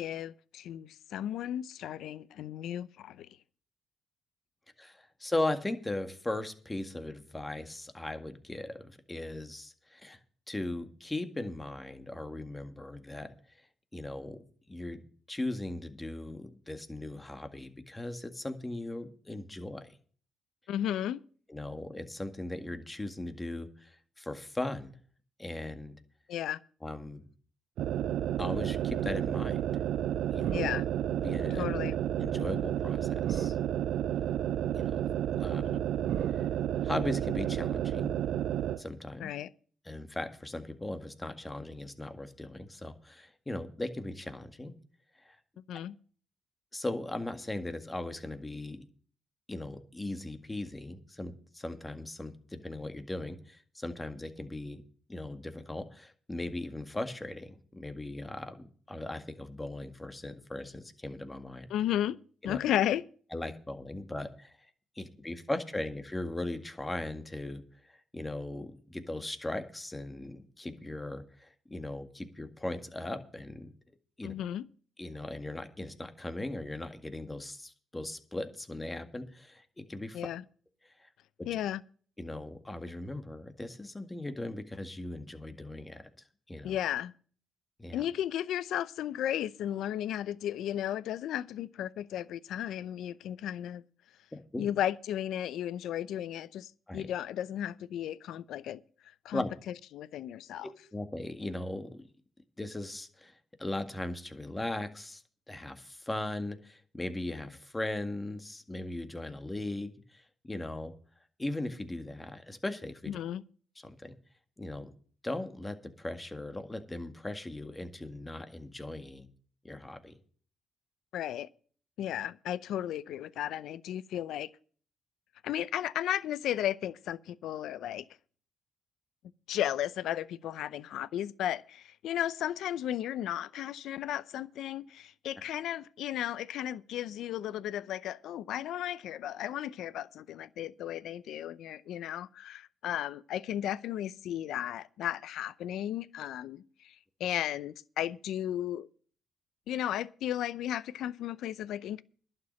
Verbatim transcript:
Give to someone starting a new hobby? So I think the first piece of advice I would give is to keep in mind or remember that, you know, you're choosing to do this new hobby because it's something you enjoy. Mhm. You know, it's something that you're choosing to do for fun. And Yeah. um, always should keep that in mind. You know, Yeah. be an, Totally. an enjoyable process. You know, um, hobbies can be challenging sometimes. Right. And in fact, for some people, if it's not challenging, it's not worth doing. So, you know, they can be challenging. Mhm. So I'm not saying that it's always going to be, you know, easy peasy. Some sometimes, some depending on what you're doing, sometimes it can be, you know, difficult, maybe even frustrating. Maybe um, I, I think of bowling for instance. For instance, it came into my mind. Mhm. You know, Okay. I like bowling, but it can be frustrating if you're really trying to, you know, get those strikes and keep your, you know, keep your points up and, you know, Mhm. you know, and you're not it's not coming or you're not getting those those splits when they happen. It can be fun, Yeah. but, Yeah. you know, always remember this is something you're doing because you enjoy doing it, you know? Yeah. And Yeah. you can give yourself some grace in learning how to do, you know, it doesn't have to be perfect every time. You can kind of you like doing it, you enjoy doing it. Just you Right. don't it doesn't have to be a comp like a Right. competition within yourself. Exactly, you know, this is a lot of times to relax, to have fun. Maybe you have friends, maybe you join a league, you know, even if you do that, especially if you do Mhm. something, you know, don't let the pressure, don't let them pressure you into not enjoying your hobby. Right. Yeah, I totally agree with that, and I do feel like I mean, and I'm not gonna say that I think some people are, like, jealous of other people having hobbies, but, you know, sometimes when you're not passionate about something, it kind of, you know, it kind of gives you a little bit of like a, "Oh, why don't I care about I wanna care about something like they the way they do," and you're you know? Um, I can definitely see that that happening, um, and I do you know, I feel like we have to come from a place of, like,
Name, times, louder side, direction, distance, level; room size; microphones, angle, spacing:
voice 1, 0.0-3.3 20.7-21.2 26.3-26.6 30.5-30.8 31.5-32.0 35.7-35.8 39.2-39.5 45.7-46.0 61.7-62.2 62.4-63.0 74.2-74.7 80.1-80.4 81.5-81.8 86.6-87.1 87.9-93.8 94.6-98.8 99.2-99.4 99.9-100.7 113.1-113.4 121.1-121.5 122.0-124.5 125.4-128.0 129.5-148.9 149.7-152.0, left 11 dB, 80° left, 0.6 m, -34 dB
voice 2, 4.8-10.2 10.5-13.3 13.9-14.4 14.7-15.0 15.3-20.0 21.5-24.9 25.4-25.9 26.8-27.3 28.4-29.6 30.3-30.6 31.1-31.7 32.2-33.6 34.7-35.0 35.4-35.6 36.3-36.5 36.8-38.1 38.8-39.3 39.9-44.7 45.2-45.4 46.7-48.8 49.5-54.8 55.1-61.7 62.4-62.6 63.3-64.5 65.0-73.7 74.2-74.3 75.0-80.2 80.8-81.1 81.4-81.5 82.2-86.0 86.5-86.7 87.8-88.0 94.3-94.7 96.9-97.0 99.3-99.5 100.6-102.0 102.6-103.3 103.6-110.9 111.4-113.2 113.8-114.1 114.6-114.9 115.2-119.3 119.6-120.2, left 2 dB, 15° left, 1.9 m, -38 dB
sound 1, 27.8-38.8, right 11 dB, 75° right, 0.4 m, -31 dB
11.5 x 6.7 x 8.8 m
cardioid pair, 90°, 0 cm